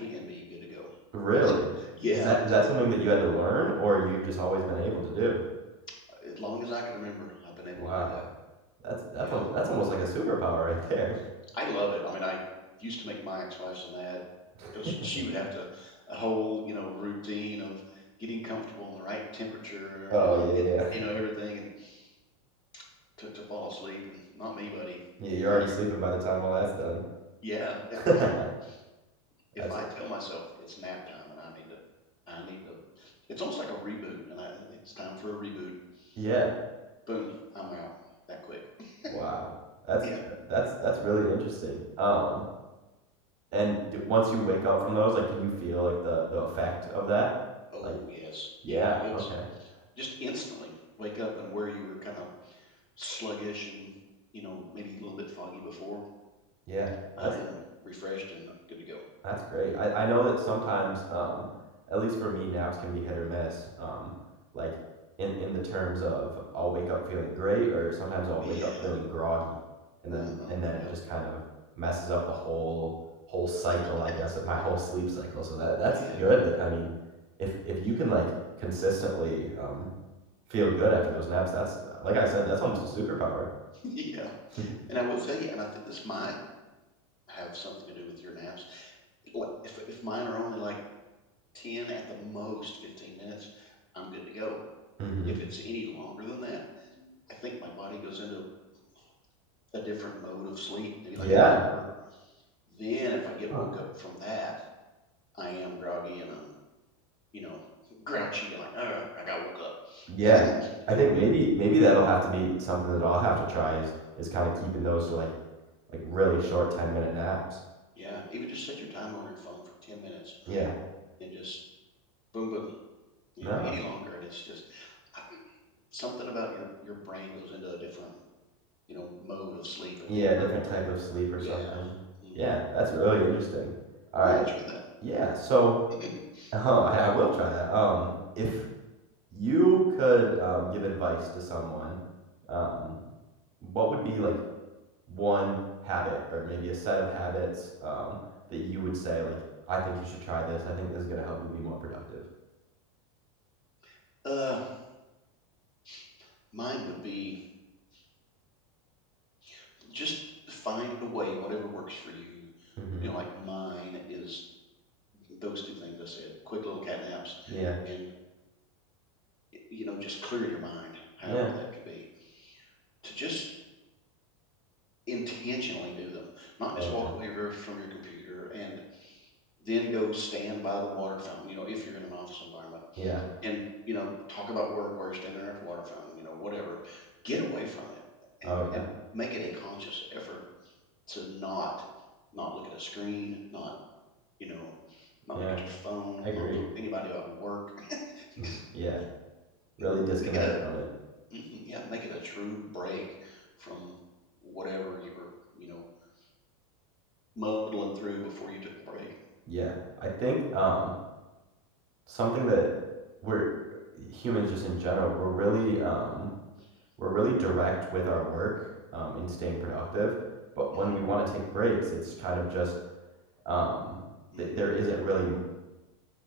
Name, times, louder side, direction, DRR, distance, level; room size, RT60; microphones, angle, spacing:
voice 1, 0.0-1.0 1.4-1.5 2.0-2.6 6.2-8.2 9.2-9.4 11.5-12.4 12.8-14.2 14.7-22.1 22.7-22.8 23.2-25.0 25.5-25.7 27.4-28.4 29.5-31.8 32.3-36.2 37.1-37.9 38.3-39.2 40.0-40.2 47.7-49.3 49.6-53.9 54.3-56.0 57.2-57.6 57.8-59.0 68.4-68.9 70.1-70.9 75.9-76.2 83.7-86.4 87.3-89.0 89.3-90.8 91.5-94.6 95.3-96.9 97.3-98.5 99.0-99.1 99.7-101.3 101.7-101.8 102.1-102.4 102.7-104.7 105.3-106.5 107.3-107.6 107.9-110.5 110.9-111.3 118.0-120.6 121.2-121.6 122.3-122.8 123.4-125.5 125.9-128.1 128.9-130.5 131.4-131.9 132.2-132.6 134.2-134.8 136.3-136.5 153.8-154.0 154.2-154.8 155.8-157.4 157.9-158.0 159.4-160.2 160.5-162.8 163.0-164.4 165.3-168.1 169.7-172.7 173.0-173.5 175.1-179.3 179.6-183.1 183.4-188.0 188.4-188.9 189.1-190.7 191.1-191.8 192.3-193.7 194.4-198.6 199.8-200.6 201.3-203.9 204.4-205.3 205.5-205.8 206.2-206.3 207.4-209.1 220.7-220.9 224.3-224.7, left 1 dB, 25° left, -2 dB, 0.6 m, -38 dB
voice 2, 1.1-1.7 2.2-5.4 7.8-8.2 8.8-11.2 14.6-14.8 20.1-20.9 25.2-27.0 27.9-28.5 29.6-29.7 36.2-36.5 39.1-39.5 39.8-40.0 40.5-42.4 43.5-47.3 47.8-47.9 48.6-49.4 56.7-57.3 59.2-61.4 61.9-64.1 64.5-64.7 65.2-69.5 70.0-71.4 71.8-72.9 73.3-75.9 76.2-76.9 77.4-78.2 78.6-79.9 80.5-83.4 95.0-95.4 101.2-101.6 103.5-103.6 110.1-110.4 110.9-113.9 114.2-115.3 116.0-117.6 120.5-120.7 123.4-123.7 130.1-131.9 132.3-133.7 134.1-134.5 135.0-135.7 136.5-138.6 139.3-142.0 142.5-143.0 143.6-144.3 145.1-148.2 148.5-149.4 149.7-152.2 162.8-163.1 167.5-167.7 171.2-171.5 176.7-176.9 183.0-183.3 188.4-188.8 195.3-195.6 196.2-196.6 198.4-199.0 199.8-200.8 209.5-209.7 210.0-210.9 212.1-212.7 213.2-213.4 213.7-216.3 217.0-220.1 220.6-222.7 223.5-224.0 224.4-225.4, right 2 dB, 40° right, -1 dB, 0.7 m, -28 dB
4.1 x 2.4 x 2.4 m, 1.1 s
supercardioid pair, 140°, 16 cm